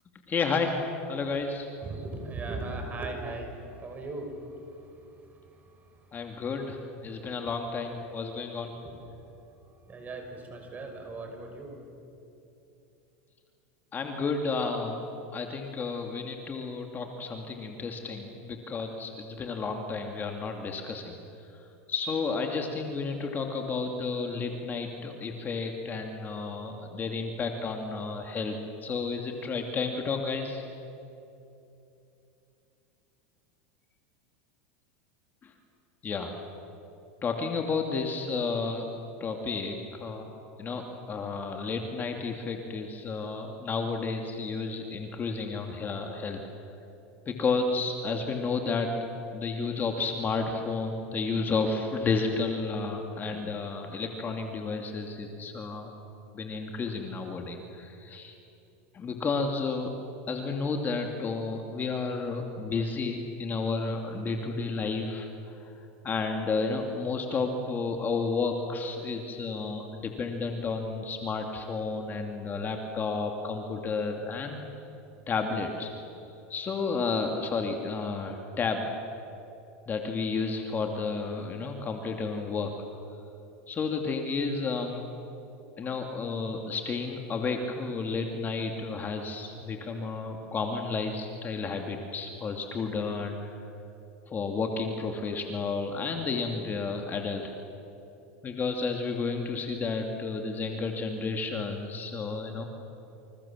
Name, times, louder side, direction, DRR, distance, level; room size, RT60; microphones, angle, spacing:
voice 1, 0.3-0.8 1.1-1.7 6.1-8.7 13.9-15.0 15.3-21.2 21.9-30.6 35.4-35.5 36.0-36.3 37.2-38.9 39.2-40.3 40.6-46.4 47.3-55.9 56.3-58.4 58.9-59.9 60.3-65.7 66.0-74.6 75.3-75.9 76.5-78.9 79.9-82.7 83.7-85.0 85.8-93.5 94.3-97.6 98.4-102.7, left 4 dB, 25° left, 3 dB, 2.7 m, -32 dB
voice 2, 1.8-3.5 3.8-4.3 9.9-11.7, right 3 dB, 25° right, 4 dB, 6.4 m, -37 dB
28.5 x 27.5 x 7.5 m, 2.8 s
supercardioid pair, 125°, 7 cm